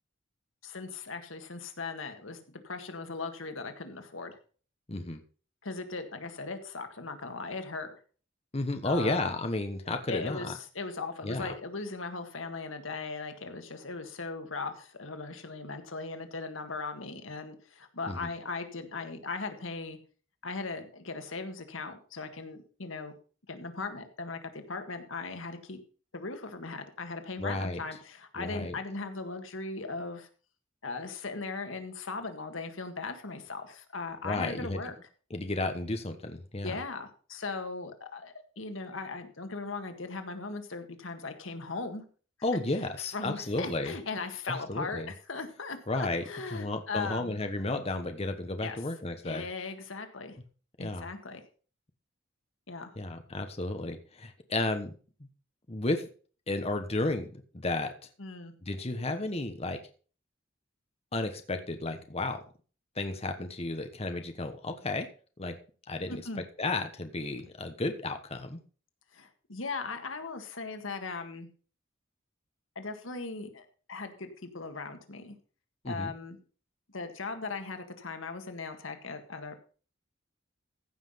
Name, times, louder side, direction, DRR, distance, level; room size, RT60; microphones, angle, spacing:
voice 1, 0.6-2.4 2.6-4.4 5.6-7.9 8.9-9.3 10.1-20.0 20.4-23.1 23.5-25.8 26.1-30.3 30.8-34.9 36.6-42.0 42.8-47.4 48.6-48.8 49.2-50.4 50.8-51.4 52.7-52.9 58.2-58.5 66.1-66.4 69.1-71.5 72.8-75.4 75.9-76.4 76.9-79.5, left 4 dB, 85° left, 7 dB, 1.7 m, -38 dB
voice 2, 4.9-5.2 8.5-10.5 11.2-11.5 18.1-18.3 27.4-27.8 28.4-28.7 34.2-34.8 35.3-36.8 42.4-43.9 44.5-45.1 45.9-46.2 46.5-49.4 50.8-51.1 53.0-54.9 55.7-56.0 56.5-57.9 58.6-59.8 61.1-62.4 63.0-65.1 65.4-65.6 65.9-66.2 66.6-68.6 75.8-76.1, left 2 dB, 30° left, 6 dB, 1.1 m, -33 dB
15.0 x 5.8 x 5.6 m, 0.40 s
head